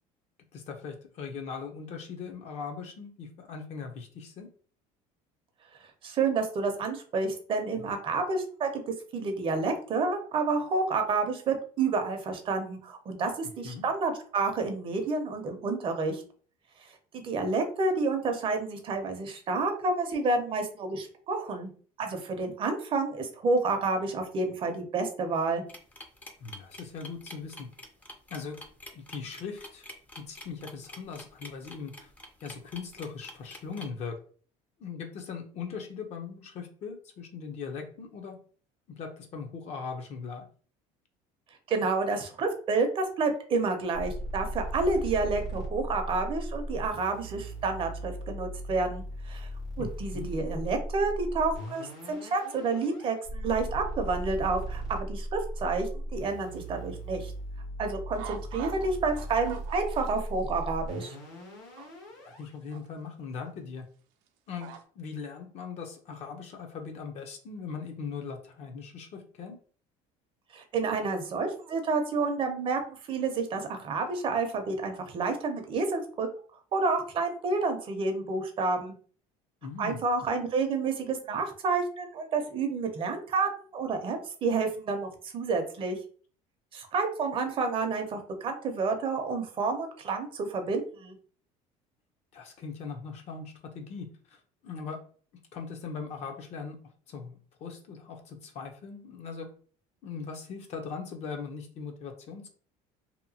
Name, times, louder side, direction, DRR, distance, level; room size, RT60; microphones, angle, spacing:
voice 1, 0.5-4.5 13.6-13.9 26.4-27.7 28.3-28.6 28.9-29.9 30.1-32.1 32.4-34.2 34.8-38.4 39.0-40.5 49.8-50.3 62.2-63.8 64.5-69.6 79.6-80.0 92.3-95.0 95.5-96.8 97.1-99.5 100.0-102.5, left 5 dB, 50° left, 4 dB, 0.6 m, -40 dB
voice 2, 6.0-16.2 17.1-21.7 22.0-25.6 41.7-49.5 49.8-57.3 57.8-61.2 70.5-76.3 76.7-78.9 79.8-86.0 86.7-91.2, right 3 dB, 40° right, 5 dB, 0.6 m, -29 dB
sound 1, 25.7-33.9, left 1 dB, 10° left, 0.4 m, -46 dB
sound 2, 44.0-62.5, right 1 dB, 75° left, 1.3 m, -38 dB
sound 3, 58.2-58.9 59.1-60.4 60.7-60.8 61.8-61.9 62.7-63.1 64.6-64.8, right 8 dB, 80° right, 0.5 m, -42 dB
2.8 x 2.2 x 2.7 m, 0.43 s
cardioid pair, 125°, 14 cm